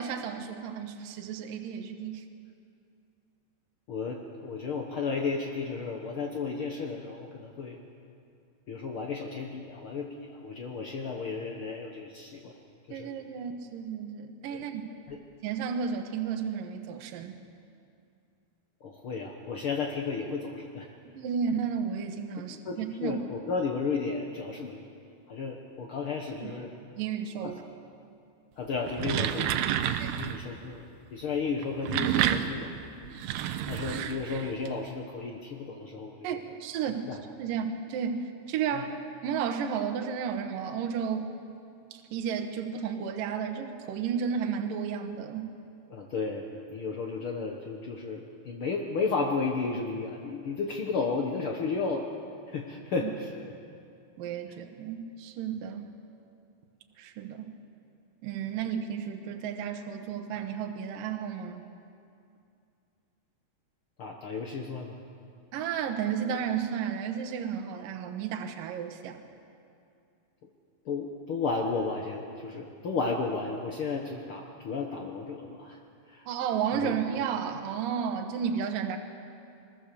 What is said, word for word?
下次我们说判断出其实是 A D H D。我我觉得我判断 A D H D 就是我在做一件事的时候，我可能会，比如说玩个小铅笔啊，玩个笔啊，我觉得我现在我也仍然有这个习惯。就对是对对，是是是。哎，那你以前上课的时候听课是不是很容易走神？我会啊，我现在在听课也会走神的。对对，那那我也经常是，而且这种我我不知道你们瑞典主要是什么语，反正我刚开始就是英语授课。啊，对啊，就那个英语授课，你虽然英语授课听不懂，但是比如说有些老师的口音你听不懂的时候，对，是的，就是这样。对，这边儿我们老师好多都是那种什么欧洲一些就不同国家的，这口音真的还蛮多样的。啊，对，你有时候就真的就就是你没没法不 A D H D 啊，你你都听不懂，你都想睡觉。我也觉得是的，是的。嗯，那你平时就在家除了做饭，你还有别的爱好吗？打打游戏算吗？啊，打游戏当然算了，打游戏是一个很好的爱好。你打啥游戏啊？都都玩过吧，现在就是都玩过吧。我现在就打主要打王者了吧。哦哦，王者荣耀啊，哦，就你比较喜欢打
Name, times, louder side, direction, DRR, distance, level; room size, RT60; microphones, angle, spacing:
voice 1, 0.0-2.2 12.9-14.8 15.4-17.4 21.2-23.2 26.4-26.5 27.0-27.6 30.0-30.1 36.2-41.3 41.9-45.5 53.0-53.1 54.2-55.9 57.0-57.5 58.2-61.6 65.5-69.2 76.3-79.0, right 7 dB, 70° right, 5 dB, 2.6 m, -33 dB
voice 2, 3.9-7.8 8.7-12.5 12.9-13.1 14.5-14.6 15.1-15.2 18.8-20.9 22.6-24.8 25.3-26.7 27.4-27.5 28.6-29.7 30.2-30.9 31.1-32.7 33.7-36.4 37.0-37.2 38.7-38.8 45.9-52.1 52.5-53.5 64.0-64.9 70.8-75.8 76.1-76.2 76.7-77.0, left 4 dB, 70° left, 1 dB, 1.2 m, -33 dB
sound 1, 28.8-30.5 31.6-34.7, right 11 dB, 90° right, 2.8 m, -29 dB
22.5 x 22.0 x 6.9 m, 2.5 s
omnidirectional pair, 4.5 m